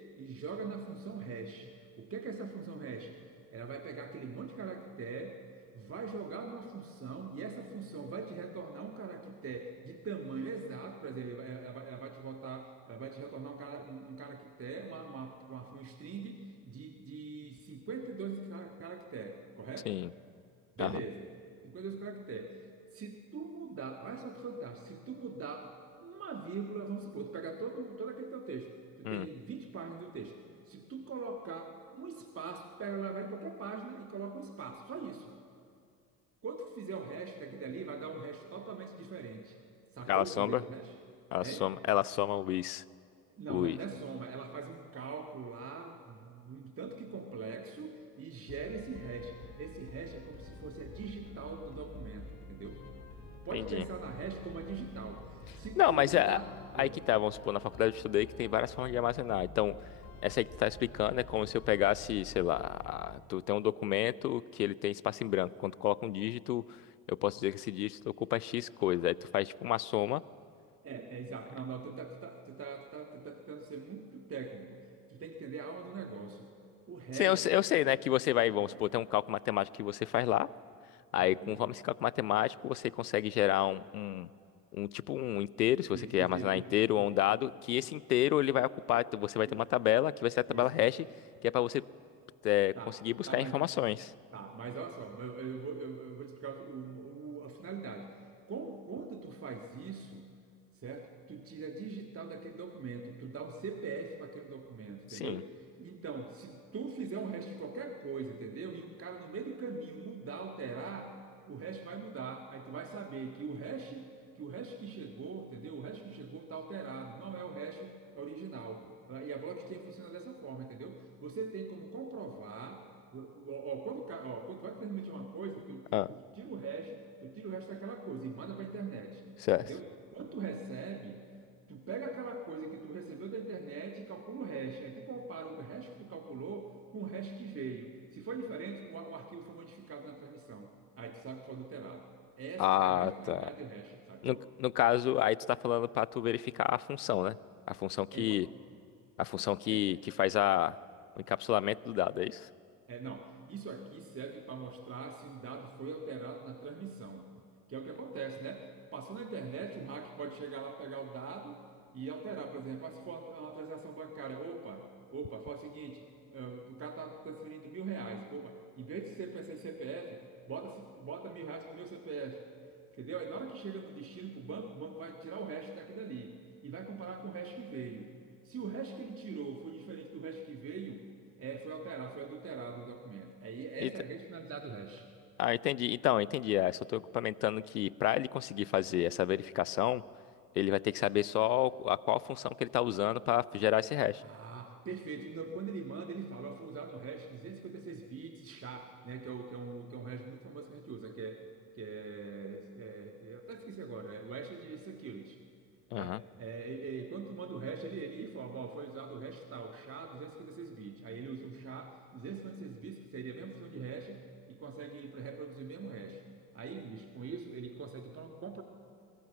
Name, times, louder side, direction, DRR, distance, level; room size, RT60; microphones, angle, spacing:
voice 1, 0.0-3.2 3.5-5.4 5.7-19.9 20.8-21.3 21.6-22.7 22.9-25.7 26.0-28.7 29.0-30.4 30.7-35.3 36.4-39.6 39.9-40.9 41.4-41.7 43.3-52.8 53.4-57.0 70.8-76.5 76.9-77.5 77.9-78.0 78.6-78.8 81.2-81.6 85.9-86.7 86.9-87.1 87.8-88.0 89.5-89.6 90.5-90.9 92.7-92.9 93.3-93.6 94.3-98.1 98.5-100.3 100.7-111.2 111.5-114.1 114.4-122.9 123.1-129.2 129.6-131.3 131.7-142.1 142.4-144.4 148.1-148.4 149.7-149.8 152.9-157.3 157.7-161.6 161.9-172.4 172.9-176.4 176.6-178.1 178.4-181.0 181.4-185.1 194.2-201.4 201.7-205.4 205.9-216.2 216.5-218.6, right 5 dB, 30° right, 5 dB, 1.6 m, -42 dB
voice 2, 40.1-40.6 41.3-42.8 43.5-43.8 53.5-53.8 55.8-56.4 56.8-59.7 60.2-66.6 67.1-70.2 77.2-80.5 81.1-84.3 84.7-91.1 91.4-91.8 92.4-94.1 105.1-105.4 125.9-126.1 129.4-129.7 142.6-143.4 144.2-147.4 147.7-148.5 149.2-150.8 151.2-152.5 183.8-183.9 185.4-190.0 190.6-194.2 205.9-206.2, left 14 dB, 80° left, 23 dB, 0.6 m, -30 dB
sound 1, 48.5-63.0, left 3 dB, 60° left, 4.7 m, -49 dB
23.5 x 22.5 x 7.4 m, 2.3 s
figure-of-eight pair, 55°, 46 cm